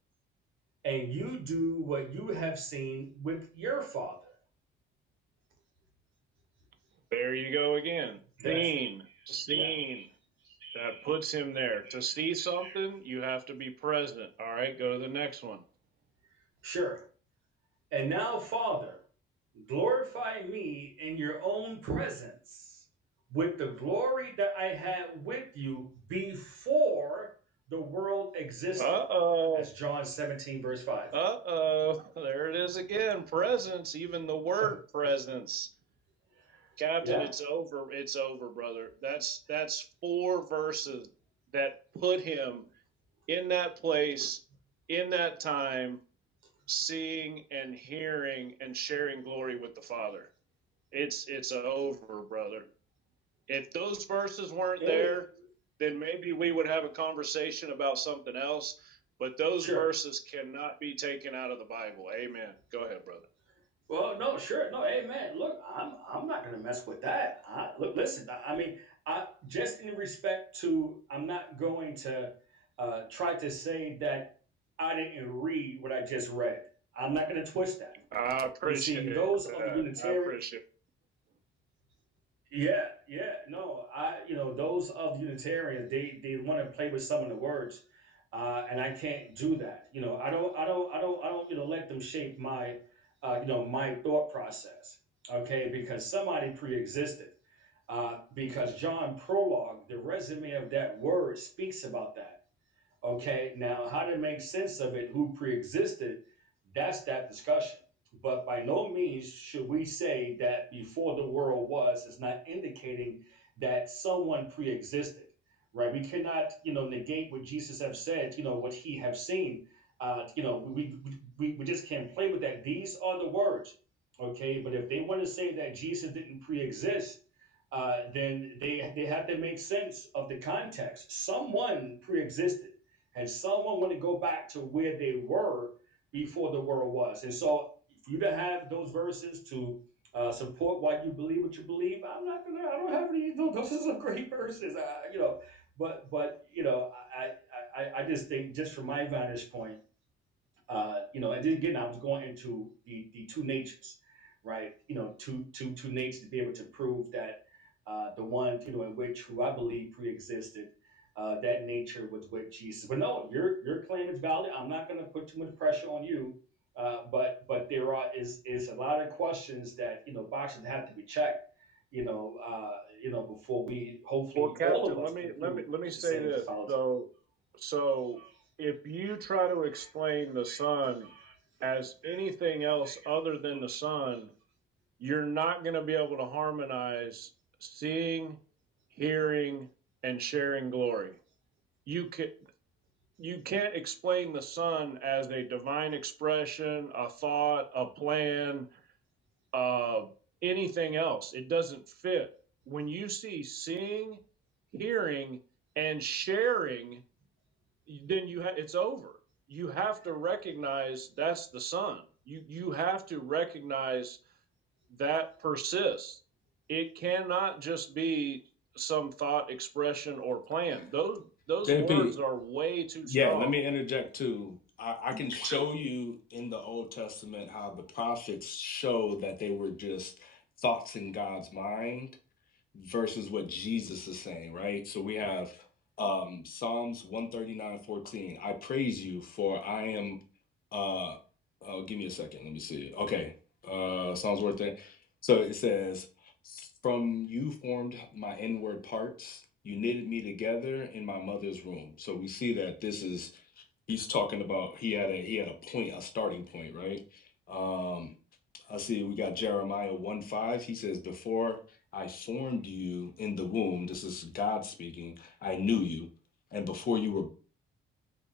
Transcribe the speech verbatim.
and you do what you have seen with your father. There you go again. Seen, seen. That puts him there. To see something, you have to be present. All right, go to the next one. Sure. And now, Father, glorify me in your own presence with the glory that I had with you before the world existed. Uh-oh. That's John seventeen, verse five. Uh-oh. There it is again. Presence, even the word presence. Captain, yeah. it's over. It's over, brother. That's that's four verses that put him in that place, in that time, seeing and hearing and sharing glory with the Father. It's it's over, brother. If those verses weren't there, then maybe we would have a conversation about something else. But those sure. verses cannot be taken out of the Bible. Amen. Go ahead, brother. Well, no, sure, no, hey man, look, I'm I'm not gonna mess with that. I, look, listen, I, I mean, I just in respect to, I'm not going to uh, try to say that I didn't read what I just read. I'm not gonna twist that. I appreciate see, those it. Of the Unitarian, I appreciate it. Yeah, yeah, no, I, you know, those of the Unitarians, they they want to play with some of the words, uh, and I can't do that. You know, I don't, I don't, I don't, I don't, you know, let them shape my. Uh, you know, my thought process, okay, because somebody pre-existed, uh, because John Prologue, the resume of that word speaks about that, okay. Now, how to make sense of it, who pre-existed, that's that discussion. But by no means should we say that before the world was is not indicating that someone pre-existed, right? We cannot, you know, negate what Jesus have said, you know, what he have seen. Uh, you know, we, we we just can't play with that. These are the words, okay? But if they want to say that Jesus didn't pre-exist, uh, then they they have to make sense of the context. Someone pre-existed, and someone want to go back to where they were before the world was. And so, for you to have those verses to uh, support why you believe what you believe, I'm not gonna. I don't have any. Those are some great verses, uh, you know. But but you know, I I I just think, just from my vantage point. Uh, you know, and then again, I was going into the, the two natures, right? You know, two, two, two natures to be able to prove that uh, the one, you know, in which who I believe pre-existed, uh, that nature was with Jesus. But no, your your claim is valid. I'm not going to put too much pressure on you, uh, but but there are is is a lot of questions that you know boxes have to be checked. You know, uh, you know, before we hopefully. Well, Captain, let me let me let me say this. So so. If you try to explain the Son as anything else other than the Son, you're not going to be able to harmonize seeing, hearing, and sharing glory. You can, you can't explain the Son as a divine expression, a thought, a plan, uh, anything else. It doesn't fit. When you see seeing, hearing, and sharing, then you ha- it's over. You have to recognize that's the Son. You you have to recognize that persists. It cannot just be some thought, expression, or plan. Those those J P, words are way too strong. Yeah, let me interject too. I, I can show you in the Old Testament how the prophets show that they were just thoughts in God's mind versus what Jesus is saying, right? So we have Um, Psalms one thirty-nine fourteen. I praise you for I am, uh, oh, give me a second. Let me see. Okay. Uh, Psalms one thirty. So it says, from you formed my inward parts. You knitted me together in my mother's womb. So we see that this is, he's talking about, he had a, he had a point, a starting point, right? Um, I see we got Jeremiah one five. He says, before I formed you in the womb, this is God speaking, I knew you. And before you were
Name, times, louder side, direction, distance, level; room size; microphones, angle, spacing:
voice 1, 0.8-4.3 8.4-8.9 9.3-10.0 10.6-11.1 11.8-12.8 16.6-17.1 17.9-19.0 19.5-22.8 23.3-27.3 27.7-29.0 29.5-31.2 34.6-34.8 37.0-37.3 54.8-55.2 59.6-59.9 63.9-72.3 72.8-74.3 74.8-76.7 76.9-78.0 78.6-80.4 82.5-92.8 93.2-94.9 95.2-97.3 97.9-102.4 103.0-106.2 106.7-107.8 108.2-115.3 115.7-119.6 120.0-123.7 124.2-127.1 127.7-132.7 133.1-135.7 136.1-139.8 140.1-149.8 150.7-153.9 154.2-157.4 157.9-160.7 161.2-166.3 166.7-171.4 171.9-175.6 175.9-176.7 179.0-179.5 180.5-180.9 182.0-183.2 183.5-183.6 183.9-184.0 225.1-225.7, right 2 dB, 85° right, 0.8 m, -34 dB
voice 2, 7.1-10.1 10.7-15.6 28.8-29.7 31.1-35.7 36.8-41.1 41.5-42.6 43.3-44.4 44.9-46.0 46.7-50.3 50.9-52.6 53.5-55.2 55.8-63.2 78.1-80.6 174.4-177.1 177.6-178.2 178.6-181.1 181.6-184.3 185.0-187.3 187.6-188.4 189.0-189.7 190.0-191.2 191.9-192.3 193.2-198.6 199.5-200.1 200.4-202.3 202.7-204.2 204.7-205.4 205.8-207.0 207.9-209.1 209.5-214.2 215.0-216.2 216.7-218.4 218.8-223.5, right 7 dB, 50° right, 0.4 m, -32 dB
voice 3, 221.6-222.1 223.0-232.1 232.7-235.6 236.0-240.2 240.7-241.2 241.6-243.3 243.6-245.0 245.2-258.1 258.7-261.6 261.9-266.1 266.5-267.3, left 5 dB, 50° left, 0.6 m, -33 dB
2.5 x 2.1 x 2.5 m
cardioid pair, 90°, 20 cm